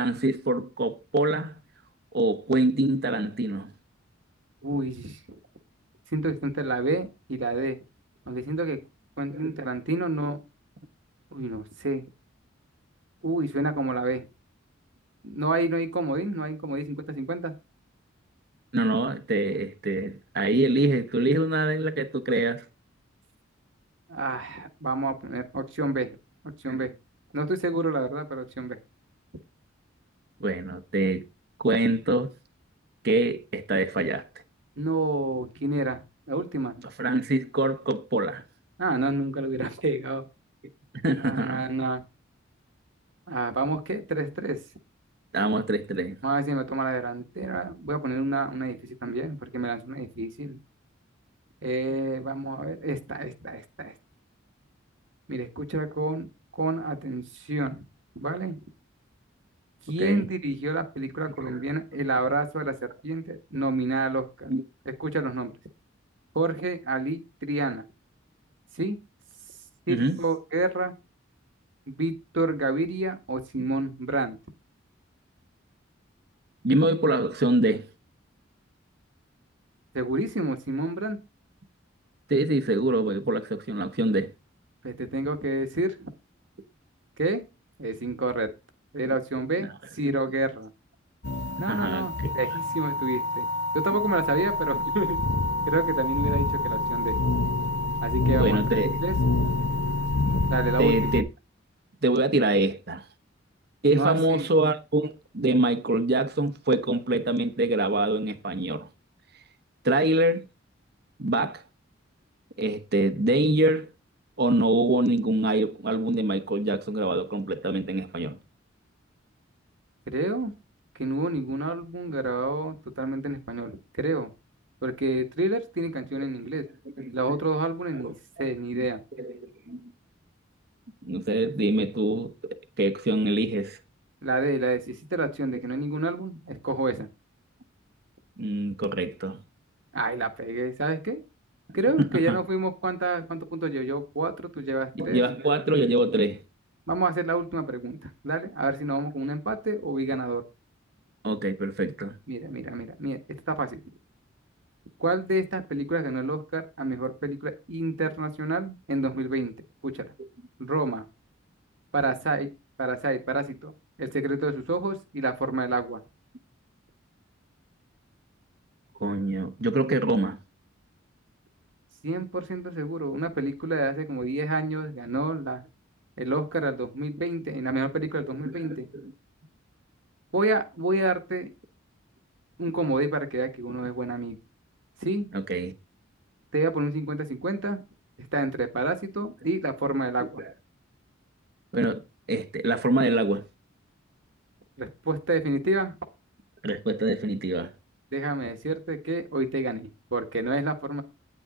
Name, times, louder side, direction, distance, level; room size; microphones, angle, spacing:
voice 1, 0.0-1.5 2.1-3.7 9.4-9.6 18.7-22.6 26.7-26.8 30.4-31.3 31.6-32.3 33.0-34.3 37.0-38.4 41.0-41.6 45.3-46.2 60.0-60.3 61.5-61.6 64.4-64.6 69.9-70.2 76.6-77.9 82.3-84.3 91.7-92.1 98.4-99.0 100.8-101.2 102.0-103.0 103.8-108.9 109.8-110.5 111.2-111.6 112.6-113.9 114.4-118.4 127.0-127.4 128.0-128.1 128.4-128.8 129.2-129.4 129.7-129.9 131.0-133.8 138.4-139.4 142.0-142.4 145.0-146.4 151.2-152.2 169.0-170.4 178.7-179.1 185.3-185.7 190.2-190.3 191.7-192.0 192.3-193.4 196.6-197.7, right 2 dB, 55° right, 1.0 m, -25 dB
voice 2, 4.6-5.2 6.1-7.8 8.3-8.8 9.2-10.4 11.3-12.0 13.2-14.2 15.2-17.5 24.1-26.1 26.6-26.9 27.3-28.8 34.8-36.0 36.3-36.8 38.8-40.3 41.2-42.0 43.3-44.6 46.2-50.6 51.6-53.9 55.3-57.8 58.1-58.6 59.9-64.5 64.8-65.5 66.3-67.8 68.8-69.0 69.9-70.9 71.9-74.4 79.9-81.2 84.8-86.1 87.2-87.4 87.8-88.5 88.9-90.7 91.6-93.5 93.7-95.2 95.7-97.2 98.0-98.6 99.0-99.1 100.5-101.1 103.9-104.5 120.1-120.5 121.0-124.3 124.8-126.7 127.1-129.0 131.4-131.5 134.2-137.1 139.9-141.2 141.7-145.2 146.9-150.4 152.3-153.2 153.5-153.8 155.0-159.5 159.8-160.1 160.6-161.0 161.9-162.5 162.8-163.7 164.0-166.0 172.0-175.6 176.2-178.9 180.3-181.5 182.6-184.4 185.0-185.3 186.5-187.8 188.3-190.4 194.8-195.9 198.1-201.0, right 2 dB, 70° right, 1.6 m, -28 dB
sound 1, 91.2-101.2, left 2 dB, 60° left, 1.1 m, -27 dB
9.6 x 9.2 x 3.8 m
head